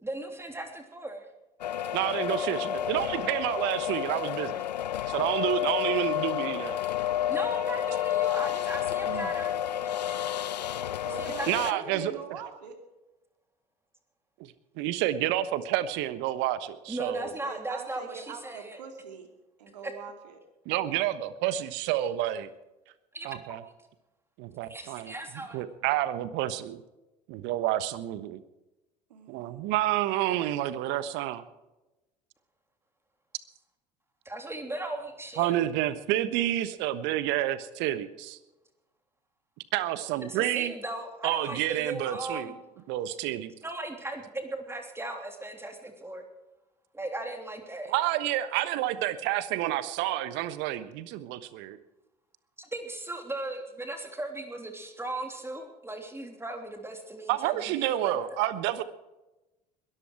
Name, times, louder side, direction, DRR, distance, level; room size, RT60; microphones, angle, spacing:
voice 1, 0.0-1.2 7.0-10.4 11.2-12.1 16.9-18.8 19.8-19.9 23.1-23.6 24.7-25.6 34.2-35.5 40.3-42.6 43.6-46.2 46.9-47.9 52.6-58.2, right 2 dB, 10° right, 4 dB, 3.1 m, -37 dB
sound 1, 1.6-11.7, left 11 dB, 85° left, 0.4 m, -30 dB
voice 2, 1.9-4.6 5.1-6.8 9.1-9.3 11.5-12.1 14.8-17.3 20.6-22.5 23.2-23.6 24.4-25.1 25.5-26.8 27.3-28.4 29.3-31.4 35.4-38.4 39.7-40.7 41.2-42.5 42.9-43.5 47.9-51.8 57.3-58.8, right 13 dB, 60° right, 14 dB, 1.3 m, -29 dB
voice 3, 11.0-12.8 17.4-19.3 19.6-20.4 29.1-29.6, right 7 dB, 80° right, 6 dB, 2.5 m, -43 dB
21.5 x 13.5 x 4.8 m, 1.0 s
hypercardioid pair, 65°, 21 cm